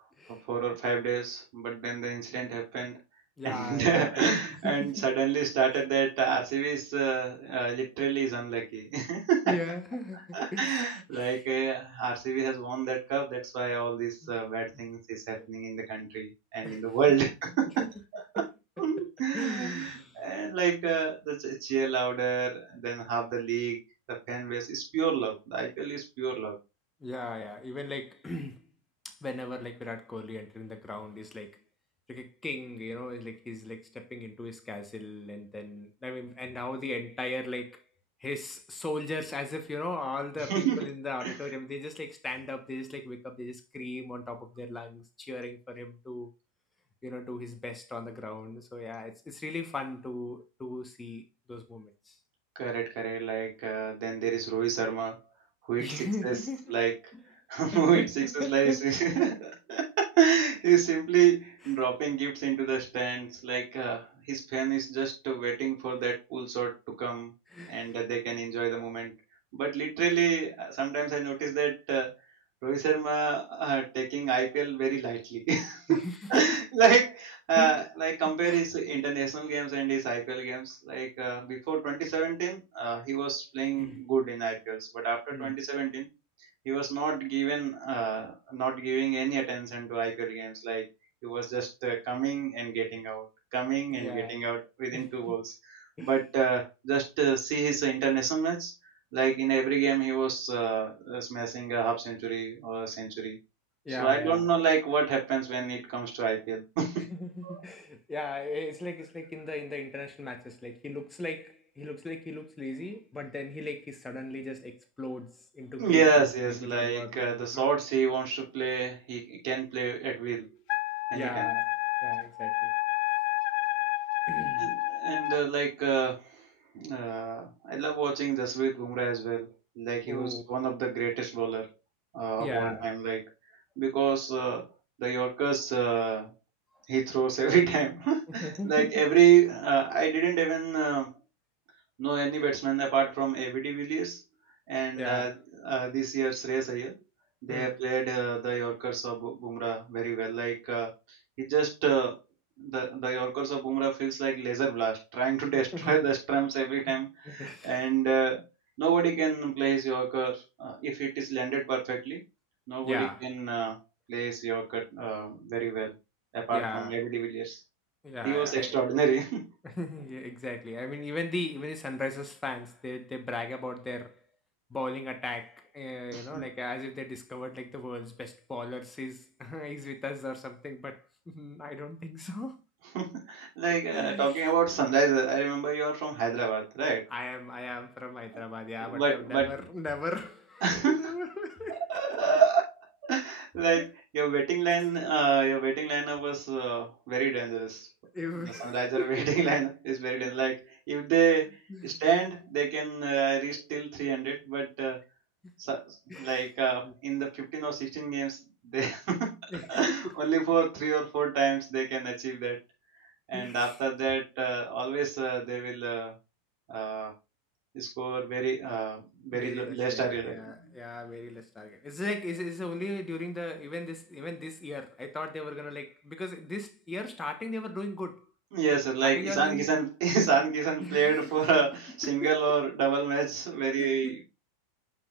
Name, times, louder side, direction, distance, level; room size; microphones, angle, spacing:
voice 1, 0.5-3.0 3.4-9.5 10.3-17.7 18.1-18.4 18.8-23.8 24.1-26.6 40.4-40.8 41.2-41.3 52.5-55.2 55.7-56.4 56.7-56.9 57.5-66.7 67.0-67.3 67.7-69.1 69.5-72.1 72.6-86.1 86.6-90.8 91.2-93.3 93.5-98.7 99.1-103.4 104.0-107.1 107.4-107.6 115.8-120.5 121.1-121.5 124.6-126.2 126.7-129.5 129.8-131.7 132.1-133.2 133.8-134.6 135.0-136.3 136.9-141.1 142.0-144.2 144.7-145.3 145.6-146.9 147.4-152.2 152.6-158.4 158.8-162.2 162.7-163.8 164.1-165.9 166.3-167.6 168.2-169.4 176.1-176.4 182.9-187.0 188.8-189.5 190.6-191.0 191.9-192.8 193.0-193.8 194.1-197.9 198.4-200.6 200.9-205.0 205.6-208.4 208.7-209.3 209.7-212.6 213.3-216.1 216.7-217.1 217.7-220.7 228.5-234.2, right 7 dB, 55° right, 2.8 m, -28 dB
voice 2, 3.4-4.2 4.6-5.0 9.5-11.4 14.2-14.4 14.7-14.8 15.3-15.5 16.6-16.8 17.8-17.9 18.4-18.5 19.3-20.2 27.0-28.6 29.0-31.6 32.1-37.8 38.2-46.3 47.0-51.2 51.5-52.2 55.8-56.6 57.7-58.8 67.5-68.0 75.9-76.6 77.6-77.8 78.4-78.6 83.7-84.0 85.3-85.5 93.9-94.4 94.9-95.3 96.0-96.1 103.8-104.5 107.0-117.6 121.1-121.7 122.0-122.7 124.3-124.7 130.1-130.4 132.4-132.9 138.3-138.9 144.9-145.3 147.5-147.7 155.6-155.9 157.3-157.8 162.8-163.3 166.5-167.0 168.0-168.7 169.6-174.2 174.7-182.6 183.9-184.4 187.1-191.8 192.1-192.2 193.8-193.9 198.1-199.3 200.2-200.3 201.7-202.1 206.1-206.4 206.8-206.9 209.5-210.1 213.3-213.8 219.3-228.3 229.0-229.8 230.8-231.5 232.0-232.3 233.8-234.2, left 2 dB, 15° left, 1.1 m, -38 dB
Wind instrument woodwind instrument, 120.7-125.4, left 21 dB, 50° left, 0.4 m, -29 dB
7.0 x 5.8 x 2.4 m
hypercardioid pair, 95°, 0 cm